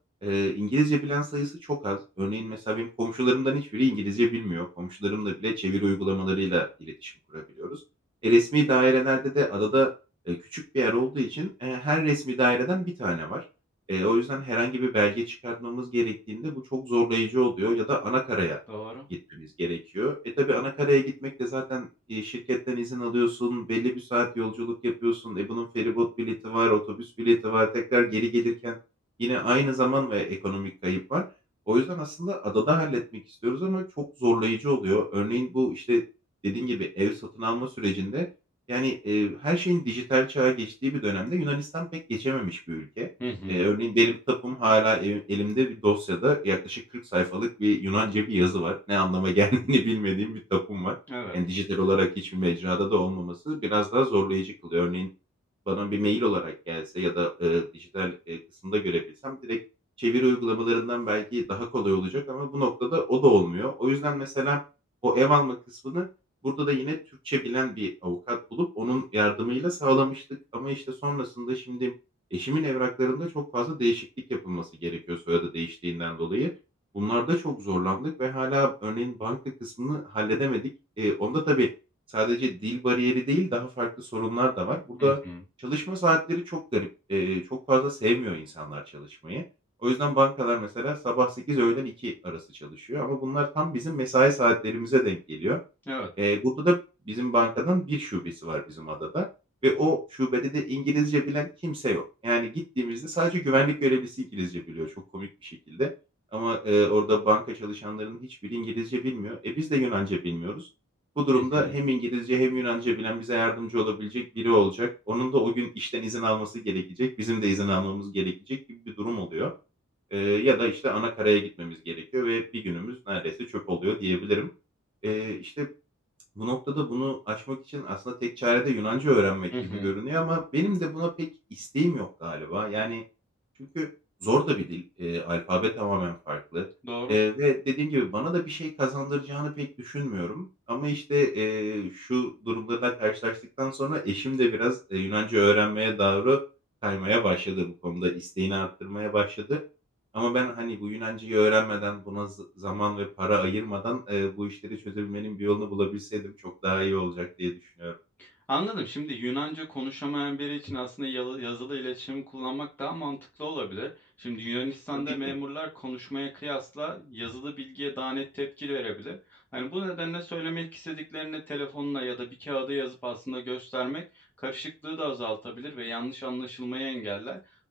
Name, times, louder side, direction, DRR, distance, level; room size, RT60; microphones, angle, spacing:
voice 1, 0.2-7.8 8.2-9.9 10.3-13.4 13.9-18.6 19.3-28.8 29.2-31.3 31.7-36.0 36.4-38.3 38.7-43.1 43.5-46.8 47.1-51.0 51.3-55.1 55.7-58.4 58.6-59.6 60.0-64.6 65.0-66.1 66.4-67.0 67.2-70.2 70.5-71.9 72.3-76.5 76.9-80.7 81.0-81.7 82.1-85.2 85.6-89.4 89.8-95.6 96.2-96.8 97.1-99.3 99.6-105.9 106.3-110.7 111.2-119.5 120.1-123.3 123.7-124.5 125.0-125.7 126.4-133.0 133.7-133.9 134.2-136.7 137.1-146.4 146.8-149.6 150.1-156.3 156.6-157.5 157.8-157.9 164.9-165.3, equal, 25° right, -1 dB, 0.6 m, -27 dB
voice 2, 18.7-19.1 43.2-43.6 51.1-51.4 85.0-85.4 95.9-96.1 111.3-111.7 129.5-129.9 136.8-137.2 158.2-177.4, right 1 dB, 10° left, -1 dB, 0.8 m, -34 dB
3.5 x 3.2 x 2.4 m, 0.29 s
head